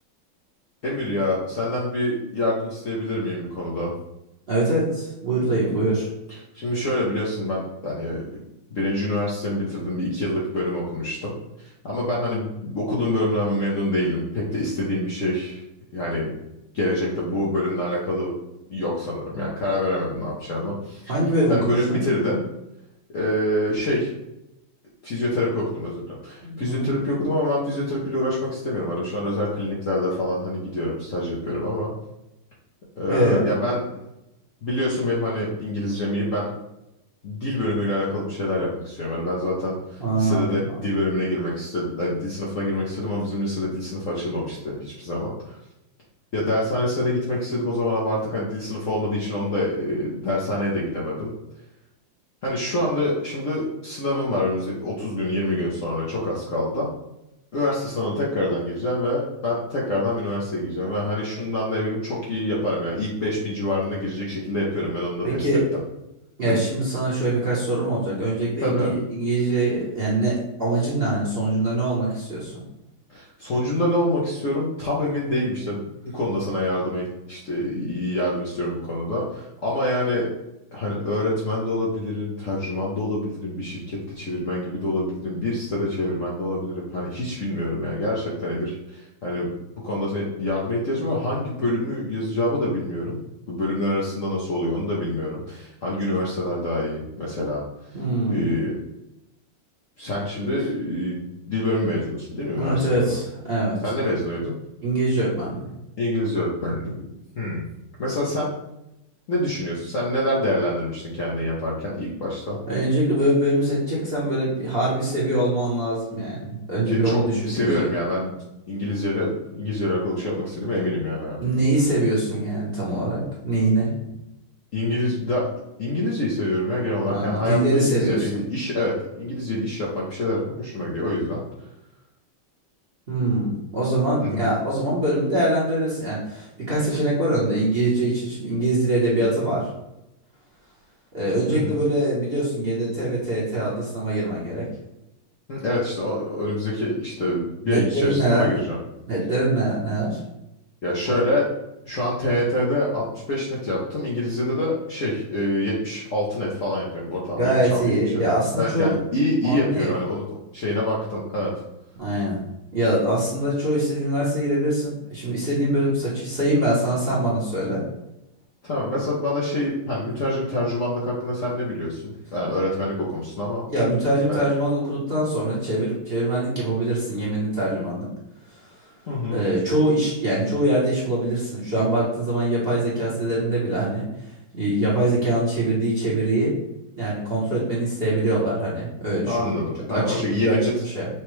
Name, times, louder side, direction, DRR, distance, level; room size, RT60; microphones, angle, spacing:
voice 1, 0.8-3.9 6.3-8.2 8.7-15.6 15.9-16.4 16.7-18.3 18.7-21.2 21.5-22.4 23.1-24.1 25.0-31.9 33.0-34.0 34.6-36.5 37.2-45.6 46.3-51.3 52.4-56.9 57.5-65.5 66.4-66.6 68.6-68.9 73.1-80.2 80.7-89.5 89.8-93.2 93.5-97.6 98.3-98.8 100.0-103.2 103.8-104.5 106.0-107.1 107.4-107.6 108.0-108.5 109.3-112.6 116.9-118.4 118.7-121.6 124.7-125.4 125.8-131.4 134.2-134.5 141.5-141.8 145.5-148.8 150.8-151.4 151.8-157.8 158.1-160.3 160.5-161.5 168.6-173.6 174.3-174.4 179.1-179.4 189.3-190.7, left 1 dB, 55° left, -5 dB, 0.9 m, -26 dB
voice 2, 4.5-6.1 21.1-22.0 26.4-26.9 33.1-33.4 40.0-40.7 65.2-65.6 66.4-72.6 97.9-98.5 102.6-103.8 104.8-105.6 112.7-117.9 121.4-123.9 127.1-128.3 133.1-139.7 141.1-144.7 147.7-148.5 149.1-150.2 151.0-151.2 157.3-158.9 159.4-159.9 162.0-162.4 162.7-167.8 173.7-178.1 178.6-178.9 179.3-186.5 187.0-189.4 189.9-191.1, right 1 dB, 35° right, -7 dB, 1.0 m, -23 dB
6.1 x 2.4 x 3.1 m, 0.89 s
omnidirectional pair, 2.2 m